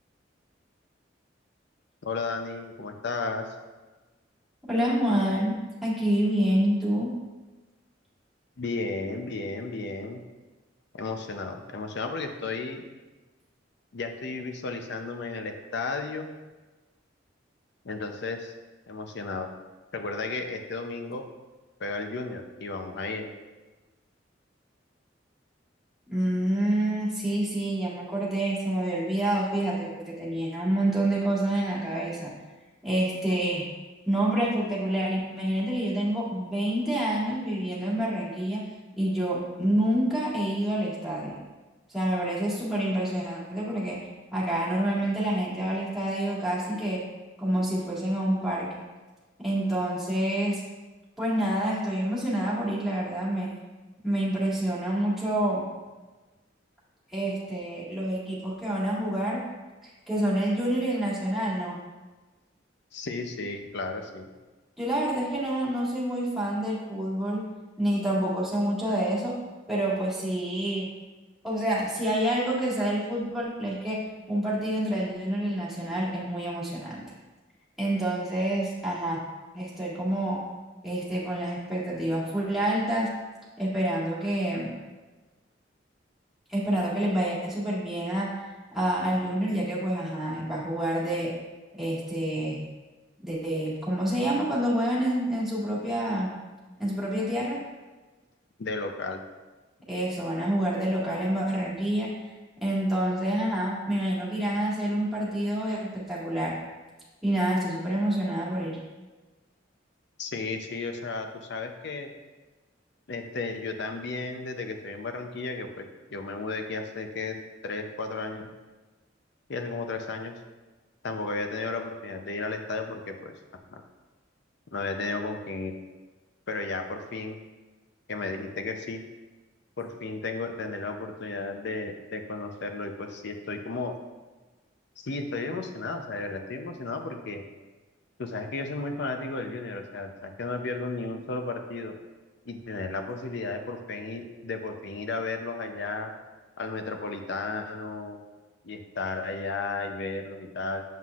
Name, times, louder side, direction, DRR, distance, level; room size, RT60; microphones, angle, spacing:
voice 1, 2.0-3.5 8.6-10.2 11.0-12.8 13.9-16.3 17.8-18.5 18.9-19.5 19.9-21.3 21.8-23.3 62.9-64.3 98.6-99.2 110.2-112.1 113.1-118.5 119.5-120.4 121.0-123.3 124.7-125.7 126.5-127.4 128.1-129.0 129.8-133.9 135.0-137.4 138.2-141.9 142.5-146.1 146.6-148.2 148.6-150.8, left 3 dB, 65° left, 6 dB, 0.6 m, -33 dB
voice 2, 4.7-7.1 26.1-32.3 32.8-33.7 34.1-38.6 39.0-41.4 41.9-44.0 44.3-47.0 47.4-48.8 49.4-50.6 51.2-53.5 54.0-55.6 57.1-59.4 59.8-61.8 64.8-67.4 67.8-69.4 69.7-70.9 71.4-74.0 74.3-77.0 77.8-79.2 79.5-80.4 80.8-83.1 83.6-84.7 86.5-88.3 88.7-91.3 91.8-92.6 93.2-96.3 96.8-97.6 99.9-102.1 102.6-106.5 107.2-108.8, right 1 dB, ahead, -8 dB, 1.8 m, -27 dB
7.4 x 5.7 x 2.4 m, 1.2 s
head